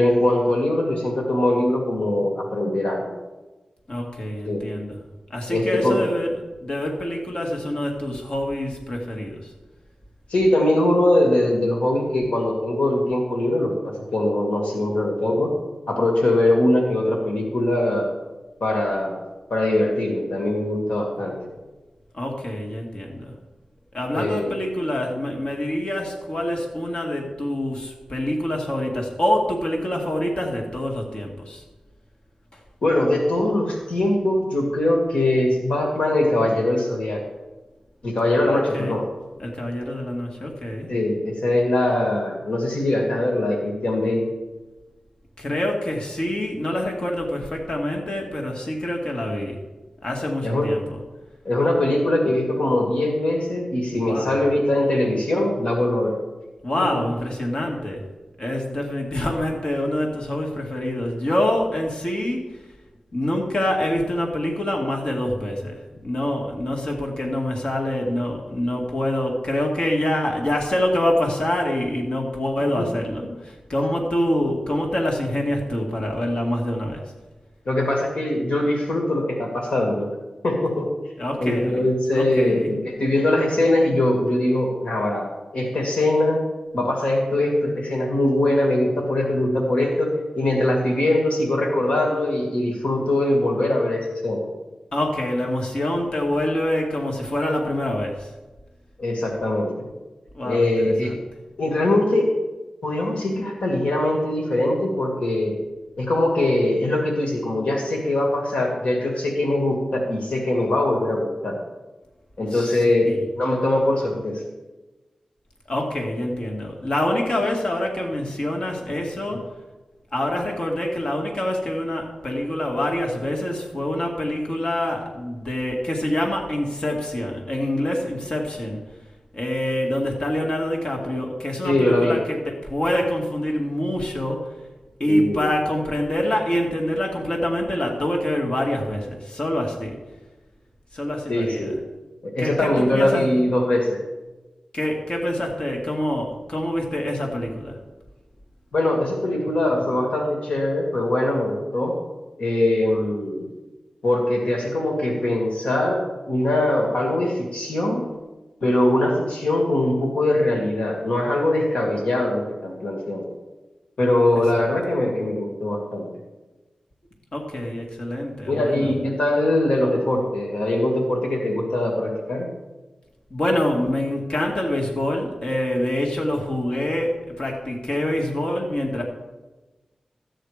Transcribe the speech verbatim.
En cuanto a libros, yo siempre tomo el libro como aprender algo. Ok, Eh, entiendo. Así que este, eso de con- ver, de ver películas es uno de tus hobbies preferidos. sí, también es uno de, de- de los hobbies que cuando tengo el tiempo libre, lo que pasa es que no, no siempre lo tengo, aprovecho de ver una que otra película para, para divertirme, también me gusta bastante. Ok, ya entiendo. Hablando de Eh, películas, ¿me, me dirías cuál es una de tus películas favoritas o tu película favorita de todos los tiempos? bueno, de todos los tiempos, yo creo que es Batman, el Caballero del Zodiaco. El Caballero de la Ok, Noche, perdón. El Caballero de la Noche, ok. Sí, esa es la, no sé si llegaste a ver la de Christian Bale. Creo que sí, no la recuerdo perfectamente, pero sí creo que la vi hace Es, mucho un- tiempo. es una película que he visto como diez veces y si me sale Wow. ahorita en televisión, la vuelvo a ver. Wow, impresionante. Es definitivamente uno de tus hobbies preferidos. Yo en sí nunca he visto una película más de dos veces. No, no sé por qué no me sale, no, no puedo. Creo que ya, ya sé lo que va a pasar y, y no puedo hacerlo. ¿Cómo tú, cómo te las ingenias tú para verla más de una vez? Lo que pasa es que yo disfruto lo que está pasando. Ok, ok. Entonces, estoy viendo las escenas y yo, yo digo, ahora, esta escena va a pasar esto, esto, esta escena es muy buena, me gusta por esto, me gusta por esto, y mientras la estoy viendo, sigo recordando y, y disfruto el volver a ver esa escena. Ok, la emoción te vuelve como si fuera la primera vez. Exactamente. Wow, Eh, interesante. eh, y realmente podríamos decir que es hasta ligeramente diferente porque es como que es lo que tú dices, como ya sé qué va a pasar, ya yo sé que me gusta y sé que me va a volver a gustar. Entonces, Sí. no me tomo por sorpresa. Ok, ya entiendo. La única vez ahora que mencionas eso, ahora recordé que la única vez que vi una película varias veces fue una película de, que se llama Inception, en inglés Inception, eh, donde está Leonardo DiCaprio, que es una Sí, yo lo película que vi. te puede confundir mucho y Sí. para comprenderla y entenderla completamente la tuve que ver varias veces, solo así, solo así la Sí, vida. sí. Esa ¿Qué, qué también tú yo la piensas? vi dos veces. ¿Qué, qué pensaste? ¿Cómo, cómo viste esa película? Bueno, esa película fue bastante chévere, fue buena, me gustó, eh, porque te hace como que pensar una, algo de ficción, pero una ficción con un poco de realidad, no es algo descabellado lo que están planteando, pero la verdad Exacto. que me, que me gustó bastante. Ok, excelente. Mira, ¿y qué Bueno. tal de los deportes? ¿Hay algún deporte que te gusta practicar? Bueno, me encanta el béisbol. Eh, de hecho, lo jugué, practiqué béisbol mientras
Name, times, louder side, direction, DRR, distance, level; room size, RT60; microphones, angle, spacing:
voice 1, 0.0-3.1 4.4-4.6 5.5-6.0 10.3-13.8 14.1-15.6 15.9-18.1 18.6-19.2 19.5-21.4 24.1-24.6 32.8-37.2 38.0-39.1 40.9-44.3 50.4-50.7 51.4-56.2 73.2-73.3 77.7-80.2 80.4-80.9 81.4-86.4 86.7-94.4 99.0-99.9 100.4-101.1 101.6-102.3 102.8-105.6 106.0-111.6 112.4-114.4 131.6-132.2 135.1-135.5 141.3-141.8 142.2-144.0 148.7-151.9 152.4-153.5 154.0-158.0 158.6-163.3 164.0-166.1 168.5-172.5, left 1 dB, 80° left, 0 dB, 2.2 m, -22 dB
voice 2, 3.9-5.0 5.3-9.5 22.1-23.3 23.9-31.6 32.5-32.6 38.7-38.9 39.4-40.9 45.4-49.6 50.0-51.0 54.0-54.4 56.6-58.0 58.4-62.4 63.1-77.0 81.2-81.9 82.1-82.7 94.9-98.3 100.3-100.7 101.0-101.1 112.5-113.2 115.7-119.5 120.1-128.8 129.3-134.5 135.0-140.0 140.9-141.7 142.4-143.3 144.7-147.8 167.3-168.9 173.3-179.0, left 1 dB, 50° left, 0 dB, 2.2 m, -26 dB
13.5 x 9.0 x 5.0 m, 1.2 s
wide cardioid pair, 85°, 2 cm